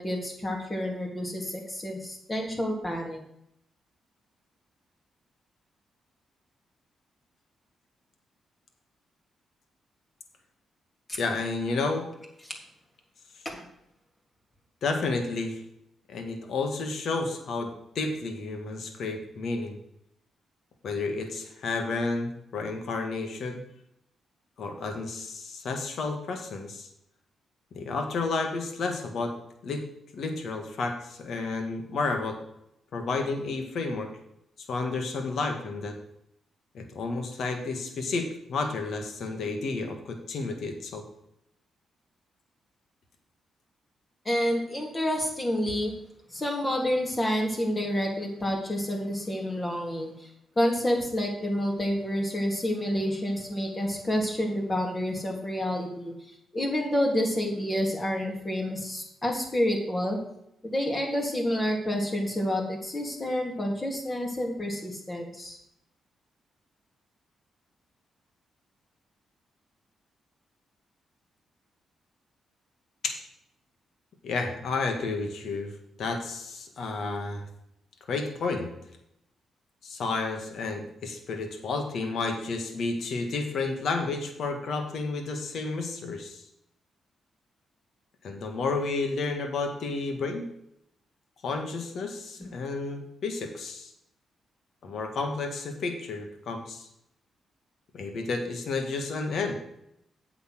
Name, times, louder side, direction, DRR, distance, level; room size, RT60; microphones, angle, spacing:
voice 1, 0.0-3.2 11.1-11.2 13.4-13.6 44.2-45.9 46.3-50.3 50.5-60.2 60.6-65.6 92.4-92.5, equal, 25° left, 0 dB, 3.2 m, -29 dB
voice 2, 11.2-12.1 14.8-15.6 16.1-19.8 20.8-23.6 24.6-26.9 27.7-29.3 29.6-29.8 30.1-32.4 32.9-34.1 34.7-35.9 36.7-41.0 73.0-73.1 74.2-75.7 76.0-77.5 78.1-78.7 79.8-86.4 88.2-90.5 91.4-93.9 94.8-96.9 97.9-99.6, left 3 dB, 70° left, 4 dB, 1.9 m, -31 dB
8.6 x 7.2 x 6.2 m, 0.77 s
cardioid pair, 70°, 0 cm